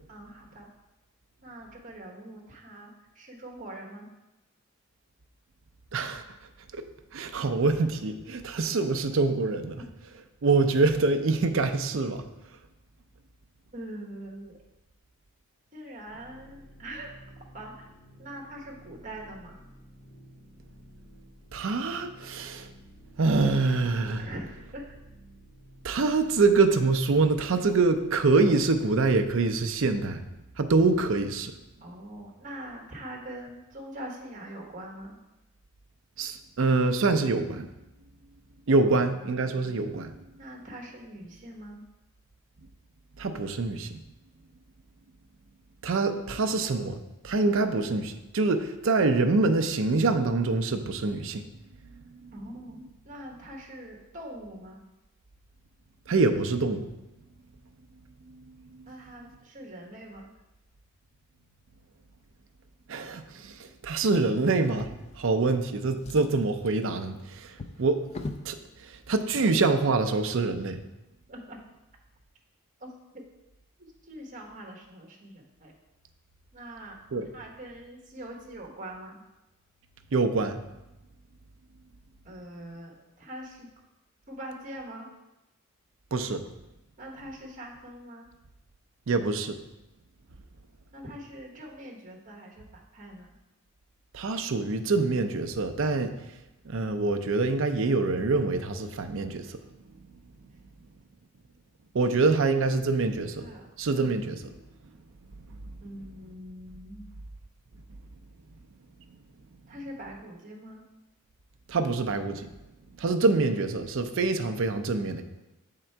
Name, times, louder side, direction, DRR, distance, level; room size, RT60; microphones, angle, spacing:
voice 1, 0.1-0.7 1.4-4.1 9.8-9.9 13.7-14.6 15.7-17.1 17.5-17.9 18.2-19.6 24.2-24.9 31.8-35.2 38.8-39.1 40.4-41.8 46.0-46.3 52.3-52.8 53.0-54.8 58.9-60.3 71.3-71.6 72.8-72.9 73.8-75.7 76.5-77.0 77.3-79.2 82.2-83.7 84.3-85.1 87.0-88.3 90.9-93.4 102.0-102.7 103.0-103.1 103.4-103.7 105.8-107.1 109.7-110.9, right 1 dB, 35° right, -1 dB, 1.1 m, -43 dB
voice 2, 5.9-6.2 6.7-6.9 7.1-9.8 10.4-12.2 21.5-22.7 23.2-24.3 25.8-30.2 30.6-31.5 36.2-37.7 38.7-40.2 43.2-44.0 45.8-47.0 47.2-51.4 52.1-52.3 56.1-56.9 58.3-59.0 62.9-64.9 65.2-68.1 68.4-70.8 77.1-77.3 80.1-80.6 86.1-86.4 89.1-89.6 94.1-96.1 96.6-99.6 101.9-103.5 103.8-104.5 111.7-112.5 113.0-115.2, right 3 dB, 60° right, 7 dB, 0.5 m, -25 dB
sound 1, 16.1-30.4, equal, 60° left, 1.6 m, -52 dB
Drawer open or close, 64.6-65.6 65.9-68.5 69.4-69.6 69.9-70.0, left 2 dB, 30° left, 0.4 m, -42 dB
6.8 x 3.7 x 4.4 m, 0.97 s
head